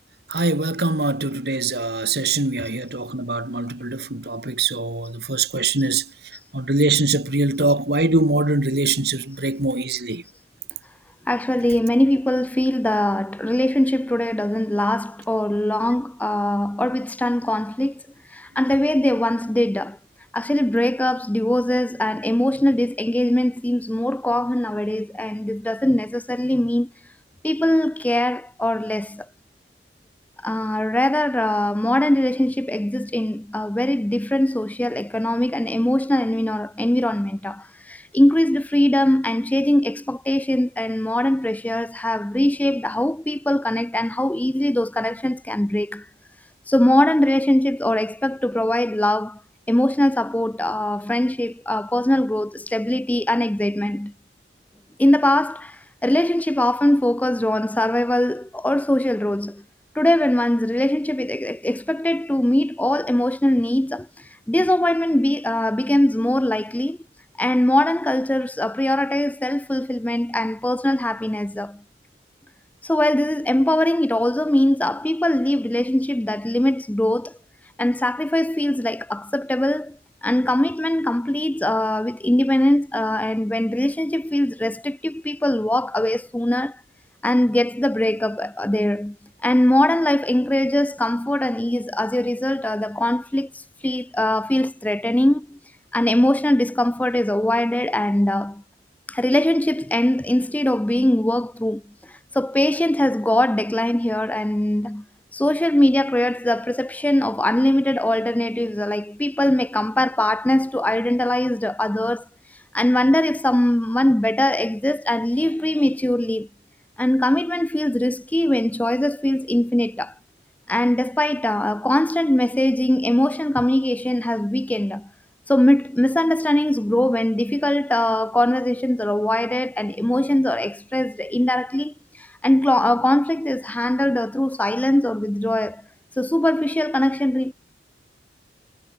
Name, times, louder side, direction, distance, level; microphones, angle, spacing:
voice 1, 0.3-6.0 6.5-10.2, right 3 dB, 65° right, 3.0 m, -22 dB
voice 2, 11.3-18.0 18.3-20.0 20.3-26.9 27.4-29.3 30.4-46.1 46.7-49.4 49.7-54.1 55.0-59.6 59.9-67.0 67.4-71.8 72.8-77.3 77.8-86.8 87.2-89.2 89.4-95.6 95.9-98.6 99.1-101.8 102.1-105.0 105.3-112.2 112.7-116.5 117.0-120.1 120.7-125.1 125.5-135.8 136.2-137.5, left 1 dB, 10° left, 0.5 m, -21 dB
head